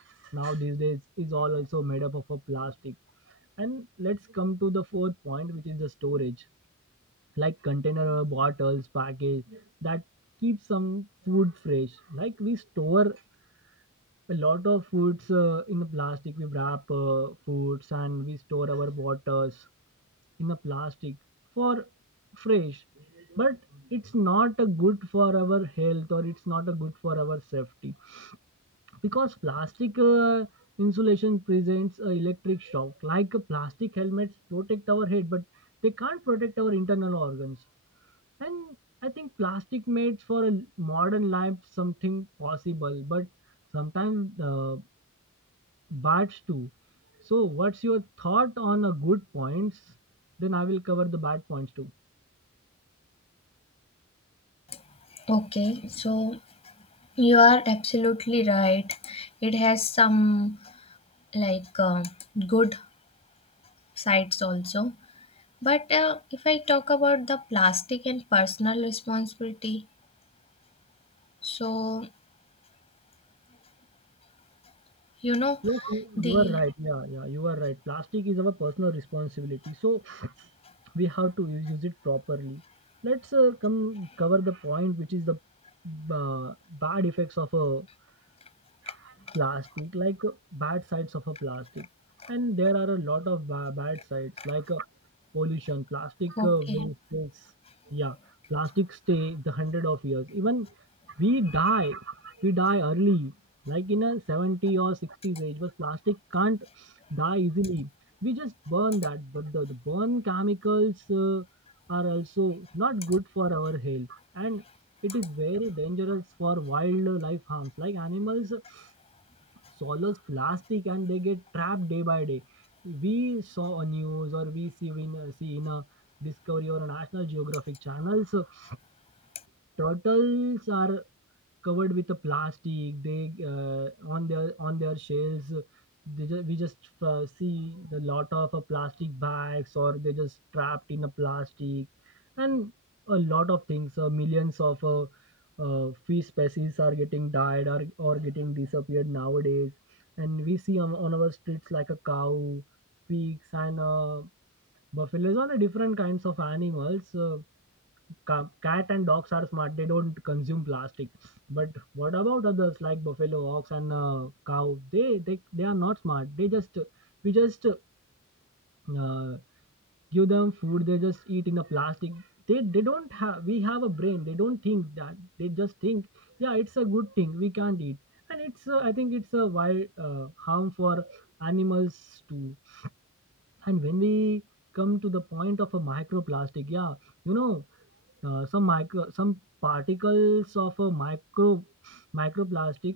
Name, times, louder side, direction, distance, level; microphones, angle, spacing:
voice 1, 0.3-2.9 3.6-6.4 7.4-10.0 10.4-13.2 14.3-19.5 20.4-21.2 21.6-21.8 22.4-22.8 23.1-23.6 23.9-28.3 29.0-30.5 30.8-35.4 35.8-37.6 38.4-38.8 39.0-43.3 43.7-44.8 45.9-46.7 47.3-49.7 50.4-51.9 75.6-80.3 80.9-82.6 83.0-85.4 85.8-87.9 89.3-91.9 92.3-94.9 95.3-97.3 97.9-98.2 98.5-100.7 101.2-103.3 103.7-106.7 107.1-107.9 108.2-111.5 111.9-114.1 114.4-114.6 115.0-118.6 119.8-122.4 122.8-125.8 126.2-128.5 129.8-131.0 131.6-135.6 136.1-136.7 137.0-141.9 142.4-142.7 143.1-145.1 145.6-149.7 150.2-152.6 153.1-154.3 154.9-157.4 158.3-161.1 161.5-166.9 167.2-167.8 168.9-169.4 170.1-172.2 172.5-176.1 176.4-178.0 178.3-181.1 181.4-181.9 182.3-182.5 183.6-184.4 184.8-187.0 187.3-187.6 188.2-192.9, right 2 dB, 70° right, 7.0 m, -28 dB
voice 2, 55.3-56.4 57.2-60.7 61.3-62.8 64.0-65.0 65.6-69.9 71.4-72.1 75.2-75.6 76.2-76.6 88.9-89.0 92.2-92.3 94.4-94.5 96.4-96.8, left 3 dB, 30° left, 6.1 m, -25 dB
head